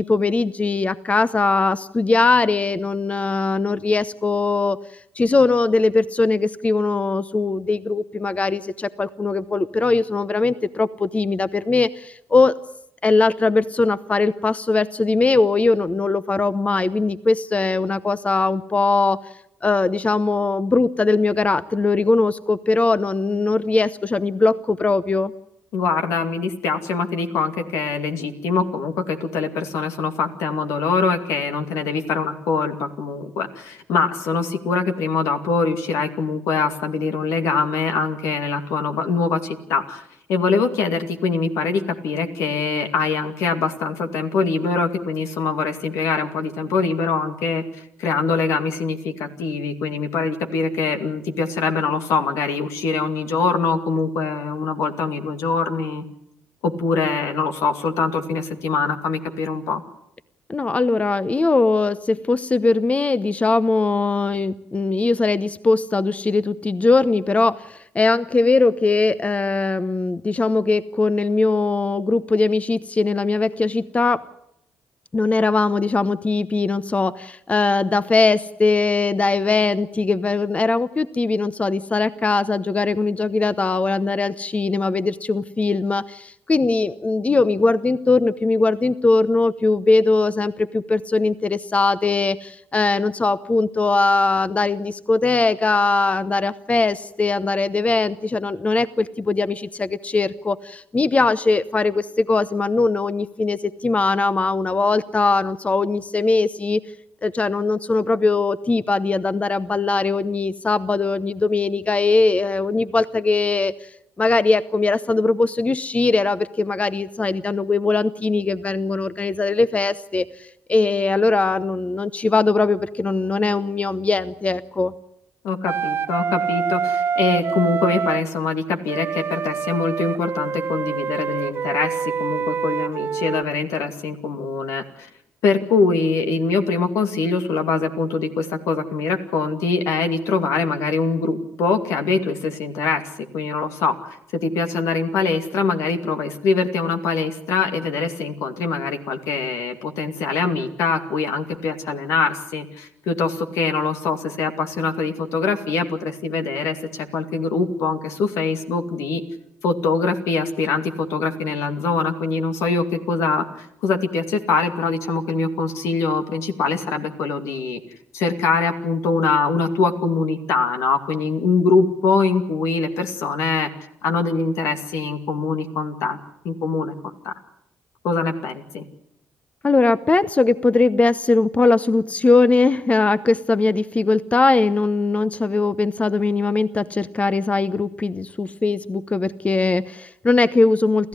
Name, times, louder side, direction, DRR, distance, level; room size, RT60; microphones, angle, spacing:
voice 1, 0.0-4.8 5.2-12.5 13.0-19.2 19.6-25.3 60.5-74.3 75.1-106.8 107.2-113.9 114.2-124.9 179.6-191.1, left 3 dB, 30° left, 14 dB, 0.9 m, -20 dB
voice 2, 25.7-40.0 40.3-47.6 48.0-56.0 56.6-59.8 125.4-135.1 135.4-143.0 143.3-159.2 159.6-167.8 168.1-173.7 174.0-176.2 176.4-177.3 178.0-178.8, left 4 dB, 80° left, 7 dB, 2.3 m, -23 dB
Wind instrument woodwind instrument, 125.7-128.3 128.9-133.4, right 7 dB, 55° right, 0.9 m, -25 dB
28.0 x 14.5 x 9.8 m, 0.78 s
supercardioid pair, 65°, 5 cm